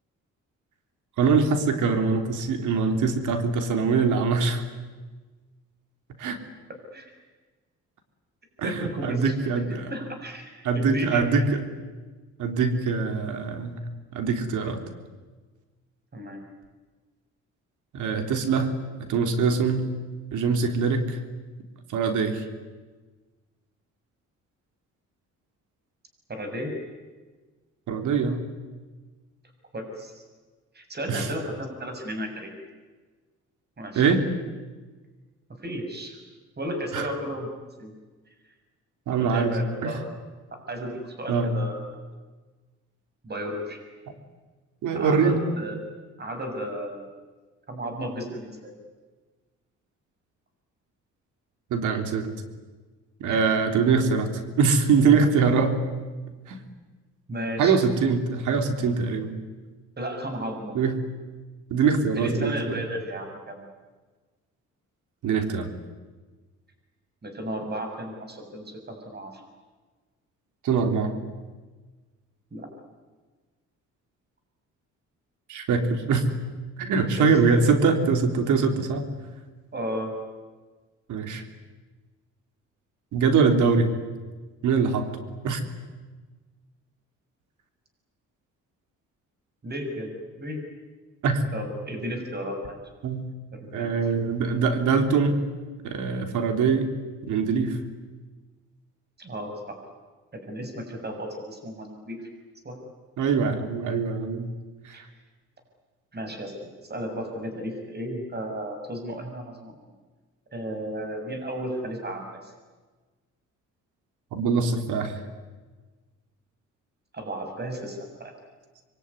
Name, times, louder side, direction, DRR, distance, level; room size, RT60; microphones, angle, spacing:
voice 1, 1.2-4.6 6.2-6.4 8.6-9.9 10.6-11.6 12.4-13.8 14.1-14.8 17.9-18.7 19.0-19.9 20.3-21.2 21.9-22.5 27.9-28.4 31.1-31.3 34.0-34.3 36.9-37.1 39.1-39.6 39.8-39.9 41.3-41.6 44.8-45.4 51.7-52.3 53.2-54.2 54.6-55.8 56.5-56.6 57.6-59.4 60.8-61.0 61.7-62.8 65.2-65.7 70.6-71.2 75.5-76.3 76.8-79.1 81.1-81.4 83.1-83.9 84.6-85.1 85.4-85.6 91.2-91.4 93.0-93.3 93.7-95.4 95.8-96.9 97.2-97.8 103.2-104.5 104.8-105.1 114.3-115.2, right 5 dB, 80° right, 6 dB, 3.5 m, -23 dB
voice 2, 8.6-11.2 16.1-16.4 26.3-26.7 29.7-30.2 30.7-32.5 33.8-34.1 35.6-36.2 36.6-37.5 37.8-37.9 38.3-38.4 39.2-40.0 40.7-41.8 43.2-43.8 44.9-45.8 46.2-47.1 47.7-48.7 53.3-53.4 57.3-57.8 60.0-60.7 62.2-63.7 67.2-69.4 72.5-72.7 77.2-77.4 79.7-80.2 89.6-90.6 91.5-92.8 93.5-93.9 99.2-99.8 100.3-102.2 102.6-102.8 104.9-105.0 106.1-106.5 106.9-109.8 110.5-112.5 117.1-118.3, equal, 35° right, 5 dB, 6.9 m, -34 dB
26.5 x 23.0 x 9.8 m, 1.3 s
cardioid pair, 90°, 30 cm